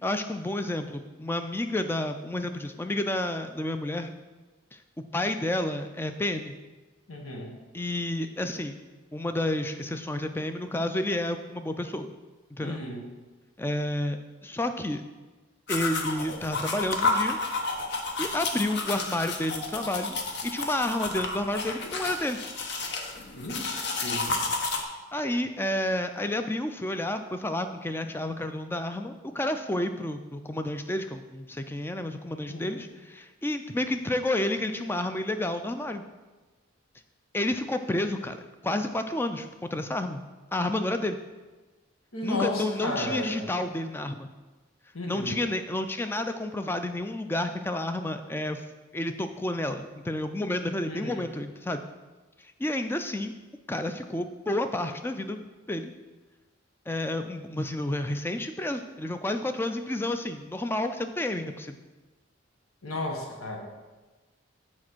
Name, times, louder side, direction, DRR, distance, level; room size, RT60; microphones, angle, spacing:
voice 1, 0.0-4.1 4.7-4.8 5.1-6.5 7.7-8.8 9.1-12.1 12.5-12.8 13.6-14.2 14.4-15.0 15.7-17.4 18.2-22.4 25.1-36.0 37.3-38.4 38.6-40.2 40.5-41.2 42.2-44.3 45.1-48.6 48.9-51.8 52.4-53.3 53.7-55.4 55.7-55.9 56.9-61.8, left 1 dB, 10° left, 8 dB, 0.3 m, -30 dB
voice 2, 7.1-7.5 12.6-13.0 23.3-24.3 32.5-32.8 42.1-43.4 44.9-45.4 50.9-51.3 62.8-63.6, left 2 dB, 90° left, 1 dB, 1.4 m, -33 dB
sound 1, 15.7-24.8, left 3 dB, 55° left, 0.8 m, -31 dB
7.3 x 4.3 x 6.1 m, 1.2 s
head